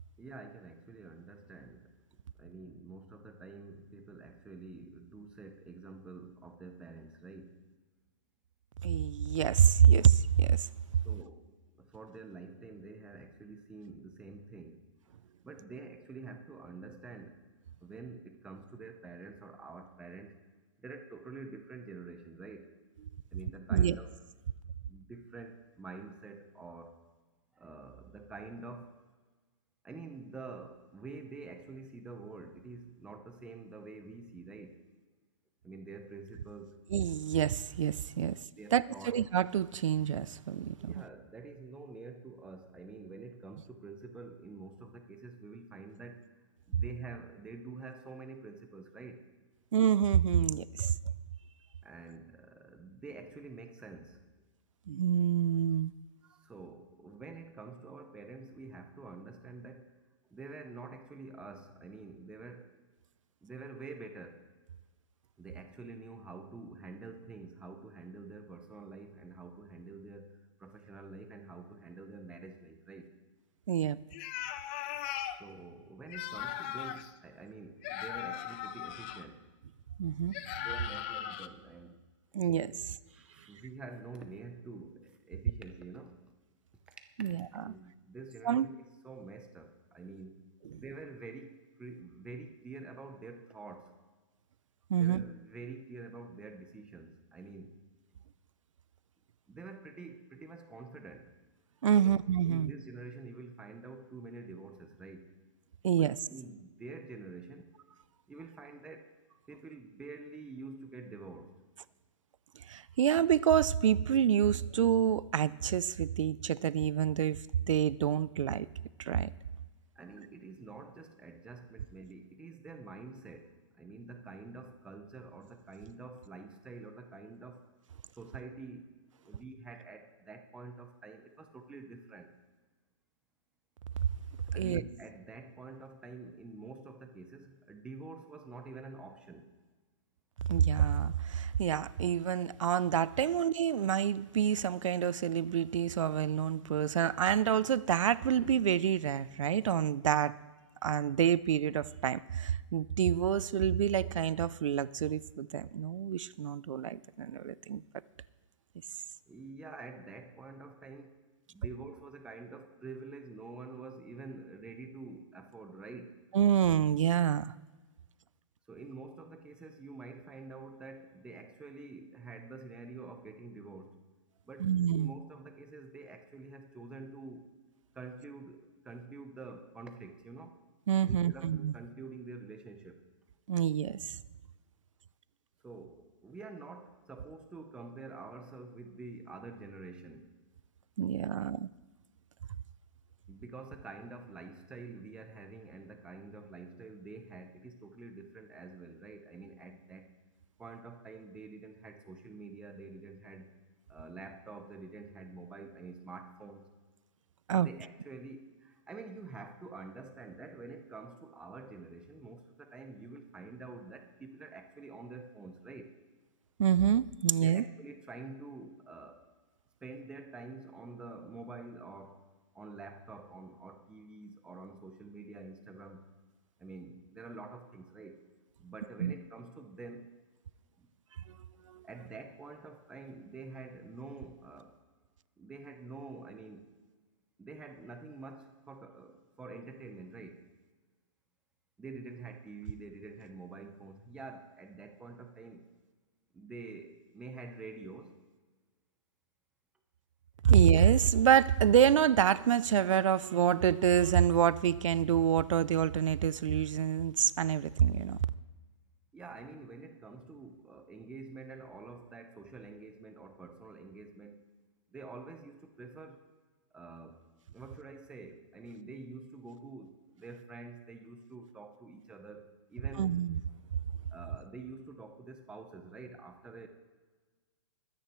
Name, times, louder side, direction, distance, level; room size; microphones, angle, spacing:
voice 1, 0.2-1.9 2.4-7.6 11.0-11.5 11.8-14.8 15.4-17.4 17.8-20.3 20.8-22.7 23.3-24.1 24.9-27.0 27.5-28.9 29.8-34.8 35.6-36.8 38.2-39.2 40.8-49.2 51.8-54.2 56.4-59.9 60.3-62.7 63.4-64.4 65.4-73.1 75.4-79.5 80.6-82.0 82.7-82.8 83.1-86.2 87.2-87.3 87.6-90.4 90.7-93.9 94.9-97.8 99.5-101.3 101.9-105.3 105.9-107.7 108.3-109.1 109.5-111.5 120.0-127.6 128.1-128.9 129.2-132.3 134.5-139.5 159.3-161.2 161.5-166.1 168.7-174.1 174.4-177.5 177.9-180.6 181.1-183.0 185.6-190.3 193.3-200.1 200.6-203.5 203.9-206.7 207.6-215.9 217.4-219.2 219.8-222.2 222.5-226.0 226.6-228.2 228.6-230.1 230.8-230.9 231.8-234.8 235.4-236.7 237.4-240.4 241.8-245.7 246.3-248.1 259.1-264.4 264.9-266.2 266.7-267.2 267.5-273.1 274.1-276.7, right 3 dB, 5° right, 0.8 m, -48 dB
voice 2, 8.8-10.7 23.7-24.0 36.9-38.4 38.7-41.0 49.7-50.9 54.9-55.9 73.7-74.0 80.0-80.4 82.3-83.0 87.2-87.6 88.5-88.7 94.9-95.2 101.8-102.7 105.8-106.2 112.7-117.4 117.7-118.7 119.0-119.3 134.6-134.8 140.5-150.3 150.8-157.8 166.3-167.5 174.6-175.1 180.9-181.7 183.5-184.2 191.0-191.7 207.5-207.7 216.6-217.6 229.0-229.1 231.7-231.8 250.4-258.2 273.0-273.4, right 9 dB, 80° right, 0.5 m, -27 dB
sound 1, 74.1-75.4 76.1-77.1 77.8-79.2 80.3-81.5, left 12 dB, 20° left, 0.3 m, -38 dB
22.0 x 9.8 x 3.1 m
hypercardioid pair, 160°, 16 cm